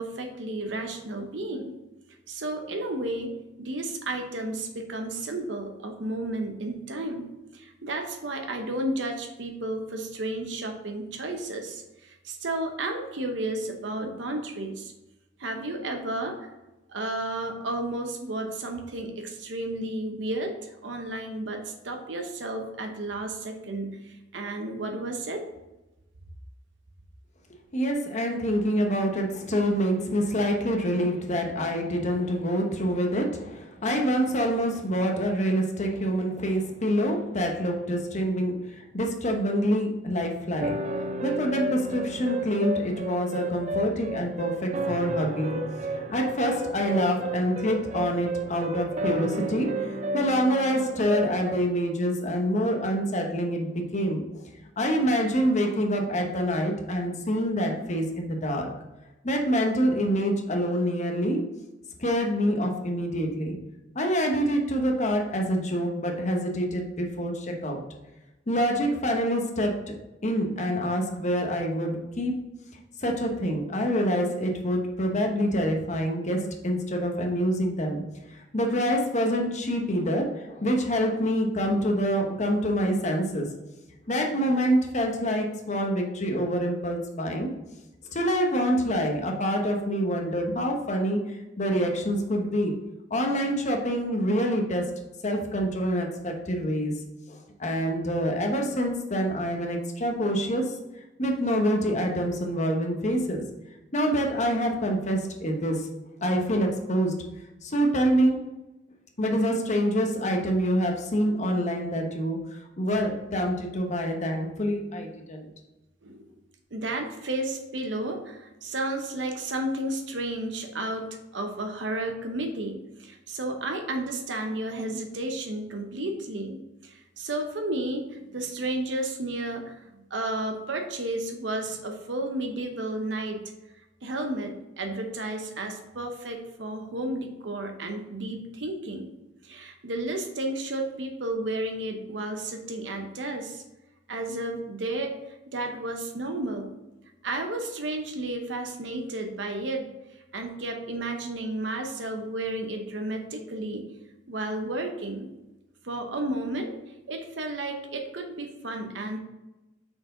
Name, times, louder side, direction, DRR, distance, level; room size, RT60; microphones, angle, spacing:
voice 1, 0.0-1.7 2.3-7.3 7.5-14.9 15.4-16.4 16.9-25.4 116.0-116.2 116.7-133.4 134.0-139.1 139.4-143.6 144.1-145.2 145.5-146.7 147.2-149.9 150.3-153.9 154.3-155.3 155.8-156.7 157.1-159.2, right 1 dB, 85° right, 4 dB, 0.9 m, -32 dB
voice 2, 27.7-40.7 41.2-54.5 54.8-58.7 59.2-61.4 62.0-63.6 63.9-67.8 68.5-69.9 70.2-72.3 72.7-83.5 84.1-87.5 88.1-92.8 93.1-94.9 95.2-97.0 97.3-100.7 101.2-103.4 103.9-105.9 106.2-107.2 107.6-108.4 109.2-112.4 112.8-115.5, equal, 40° left, 2 dB, 1.0 m, -26 dB
sound 1, 40.6-51.6, right 2 dB, 40° right, 0.5 m, -32 dB
5.8 x 4.6 x 3.8 m, 1.0 s
head